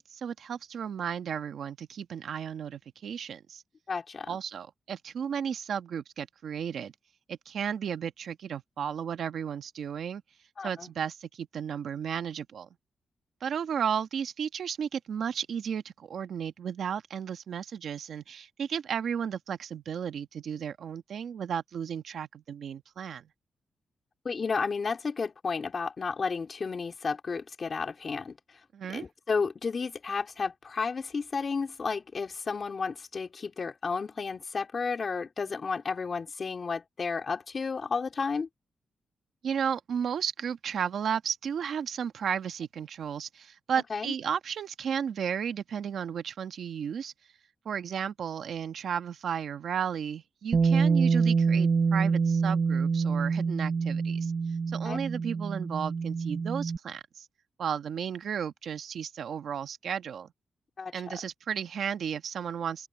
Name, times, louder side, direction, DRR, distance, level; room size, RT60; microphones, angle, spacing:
voice 1, 0.0-3.6 4.3-6.9 7.3-10.2 10.6-12.7 13.4-23.3 28.7-29.1 39.4-47.1 47.6-54.3 54.7-57.3 57.6-60.3 60.9-62.9, right 7 dB, 75° right, 1.3 m, -34 dB
voice 2, 3.9-4.3 10.6-10.9 24.2-28.4 28.9-38.5 43.9-44.1 54.8-55.0 60.8-61.2, left 5 dB, 40° left, 3.7 m, -32 dB
Bass guitar, 50.5-56.8, right 5 dB, 45° right, 1.1 m, -26 dB
open air
wide cardioid pair, 125°, 0 cm